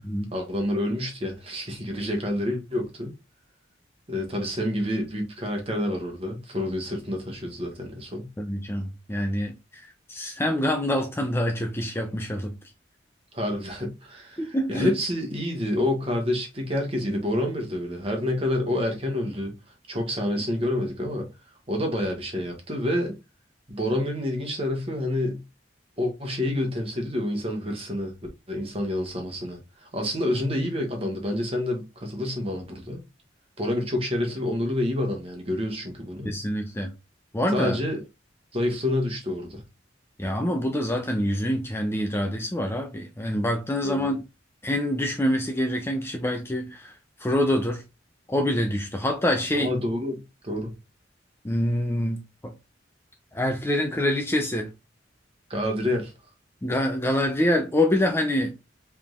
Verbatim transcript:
Hı. Aklanlar ölmüştü yani. Gidecek halleri yoktu. E, tabii Sam gibi büyük bir karakter de var orada. Frodo'yu sırtında taşıyordu zaten en son. Tabii canım. Yani hem Gandalf'tan daha çok iş yapmış olabilir. Harbiden. Ya hepsi iyiydi. O kardeşlikteki herkes iyiydi. Boromir de öyle. Her ne kadar o erken öldü. Çok sahnesini göremedik ama o da bayağı bir şey yaptı ve Boromir'in ilginç tarafı hani o, o şeyi gö- temsil ediyor. O insanın hırsını ve insan yanılsamasını. Aslında özünde iyi bir adamdı. Bence sen de katılırsın bana burada. Boromir çok şerefli ve onurlu ve iyi bir adam yani. Görüyoruz çünkü bunu. Kesinlikle. Var da Sadece zayıflığına düştü orada. ya ama bu da zaten yüzüğün kendi iradesi var abi. Yani baktığın Doğru. zaman en düşmemesi gereken kişi belki Frodo'dur. O bile düştü. Hatta Aa şey doğru. Doğru. hmm, Elflerin kraliçesi Galadriel. Ga- Galadriel o bile hani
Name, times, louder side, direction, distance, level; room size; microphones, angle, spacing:
voice 1, 0.3-3.1 4.1-8.3 13.3-19.5 19.9-21.3 21.7-23.1 23.7-25.4 26.0-28.1 28.5-33.0 33.6-36.3 37.5-38.0 38.5-39.6 43.8-44.1 49.5-50.7 55.5-56.1, left 1 dB, 30° right, 1.4 m, -28 dB
voice 2, 8.4-12.5 14.4-14.9 36.2-36.9 37.3-37.8 40.2-44.2 44.6-47.8 48.3-49.7 51.4-52.5 53.3-54.7 56.6-58.6, left 1 dB, 15° left, 0.5 m, -26 dB
4.8 x 3.5 x 2.4 m
head